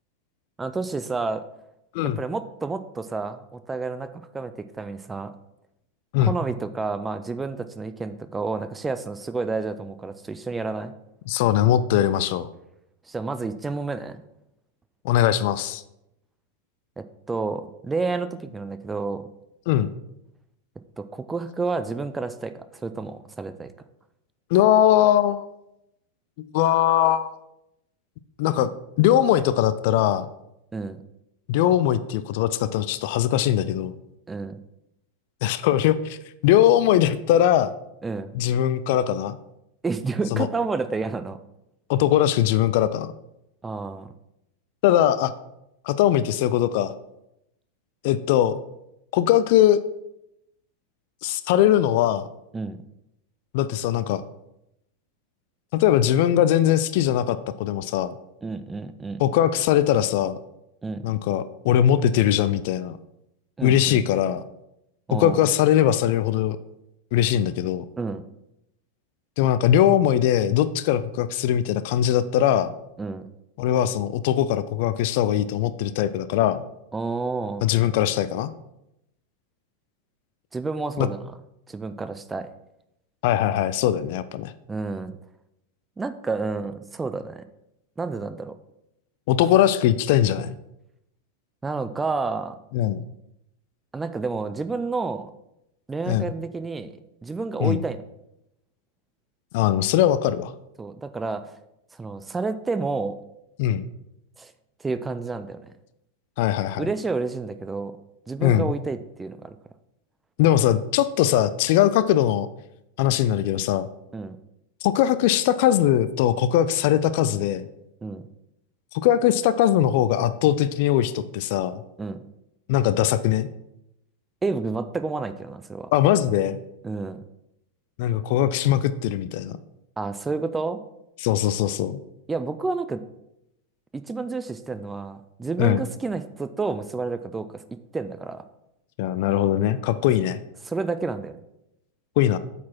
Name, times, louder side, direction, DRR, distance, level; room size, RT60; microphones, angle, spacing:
voice 1, 0.6-1.4 2.0-5.3 6.2-10.9 13.1-14.2 17.0-19.3 21.0-23.7 30.7-31.0 34.3-34.6 38.0-38.3 39.8-41.4 43.6-44.1 52.5-52.8 58.4-59.2 60.8-61.0 63.6-64.0 65.1-65.4 68.0-68.3 73.0-73.2 76.9-77.7 80.5-81.2 81.7-82.5 84.7-85.1 86.0-87.4 88.0-88.5 91.6-92.6 93.9-95.3 95.9-96.9 97.2-98.0 100.8-101.5 101.9-103.2 104.4-104.5 104.8-105.7 106.8-107.9 108.3-109.6 114.1-114.4 118.0-118.2 122.0-122.2 124.4-125.9 126.8-127.2 130.0-130.8 132.3-133.0 133.9-138.4 140.7-141.4, right 3 dB, 10° right, 11 dB, 0.4 m, -30 dB
voice 2, 11.3-12.5 15.0-15.8 19.7-19.9 24.5-25.5 26.4-27.4 28.4-28.7 29.0-30.3 31.5-34.0 35.4-36.2 36.4-37.7 38.3-39.4 40.3-40.5 41.9-43.1 44.8-45.3 45.8-46.9 48.0-48.6 49.1-49.8 51.2-52.3 53.5-54.2 55.7-58.1 59.2-60.4 61.0-63.0 63.6-64.4 65.1-66.6 67.1-67.9 69.4-72.7 73.6-76.6 77.6-78.5 81.0-81.1 83.2-84.5 89.3-90.6 92.7-93.0 96.1-96.3 97.6-97.8 99.5-100.5 103.6-103.9 106.4-106.9 108.4-108.7 110.4-112.5 113.0-113.9 114.8-117.6 118.9-121.8 122.7-123.5 125.9-126.6 128.0-129.6 131.2-132.0 135.6-135.8 139.0-140.4 142.2-142.4, left 11 dB, 50° left, 14 dB, 0.3 m, -21 dB
8.3 x 4.2 x 4.4 m, 0.84 s
figure-of-eight pair, 90°, 0 cm